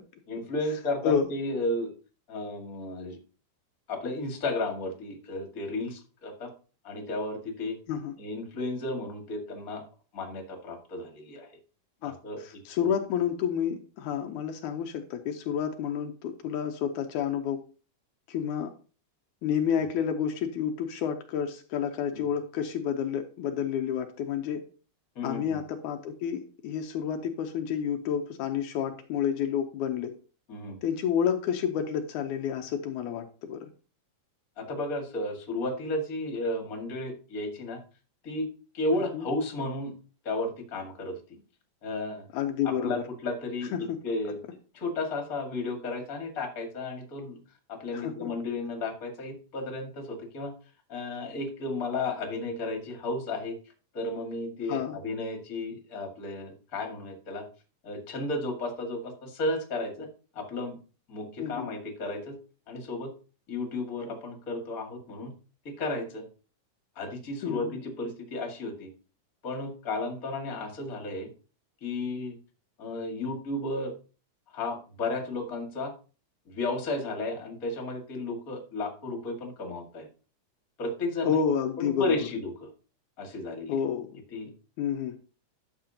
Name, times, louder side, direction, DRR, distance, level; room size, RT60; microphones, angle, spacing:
voice 1, 0.3-1.9 2.3-3.2 3.9-6.5 6.8-7.8 8.2-9.8 10.1-11.5 12.0-12.4 12.8-12.9 19.8-19.9 22.1-22.2 25.2-25.6 30.5-30.8 34.6-37.8 38.2-38.5 38.7-39.9 40.2-41.2 41.8-42.2 42.6-47.4 47.7-50.5 50.9-53.5 53.9-57.4 57.8-60.1 60.4-60.8 61.1-62.4 62.7-63.1 63.5-65.3 65.6-66.2 67.0-68.9 69.4-71.3 71.8-72.3 72.8-73.9 74.5-75.9 76.5-80.1 80.8-81.4 81.8-82.7 83.2-83.8 84.3-84.5, left 2 dB, 30° left, 3 dB, 2.0 m, -33 dB
voice 2, 12.0-17.6 18.3-18.7 19.4-24.6 25.2-30.1 30.8-33.7 38.9-39.3 42.3-43.0 43.7-44.0 47.9-48.3 54.7-55.0 61.4-61.7 67.4-67.8 81.2-82.3 83.7-84.2 84.8-85.2, left 8 dB, 80° left, 6 dB, 2.1 m, -30 dB
11.5 x 7.3 x 2.8 m, 0.35 s
omnidirectional pair, 3.5 m